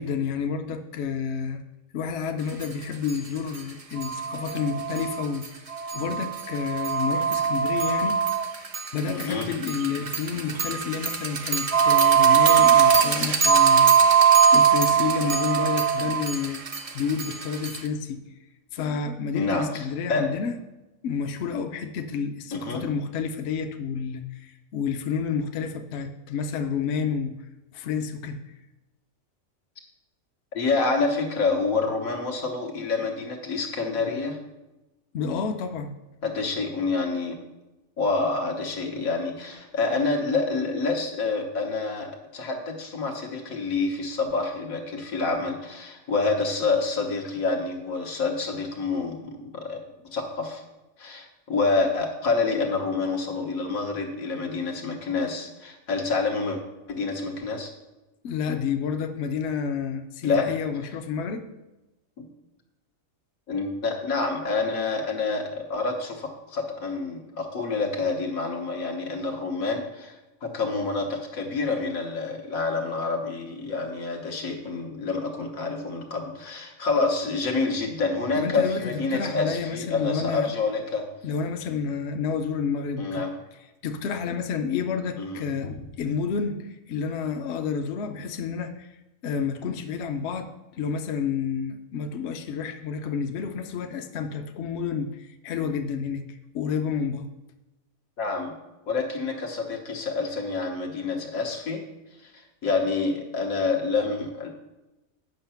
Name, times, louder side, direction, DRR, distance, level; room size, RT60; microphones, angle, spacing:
voice 1, 0.0-1.6 1.9-5.4 5.9-8.2 8.9-16.6 16.9-18.2 18.7-20.5 21.0-27.4 27.7-28.4 35.1-35.9 58.2-61.4 78.4-80.5 81.2-83.2 83.8-88.9 89.2-96.2 96.5-97.3, left 6 dB, 60° left, 6 dB, 0.8 m, -30 dB
sound 1, 2.6-2.7 3.1-3.2 3.5-3.6 4.0-17.9, right 7 dB, 50° right, 0.4 m, -21 dB
voice 2, 9.1-9.5 19.3-20.3 22.5-22.8 30.5-34.4 36.2-37.4 38.0-42.1 42.3-49.8 50.1-50.6 51.0-56.6 56.9-57.7 60.2-60.5 62.2-62.3 63.5-70.1 70.4-81.0 83.0-83.3 85.2-85.4 98.2-98.5 98.9-101.8 102.6-104.5, left 4 dB, 85° left, 2 dB, 1.6 m, -27 dB
8.0 x 5.6 x 5.7 m, 1.0 s
omnidirectional pair, 1.4 m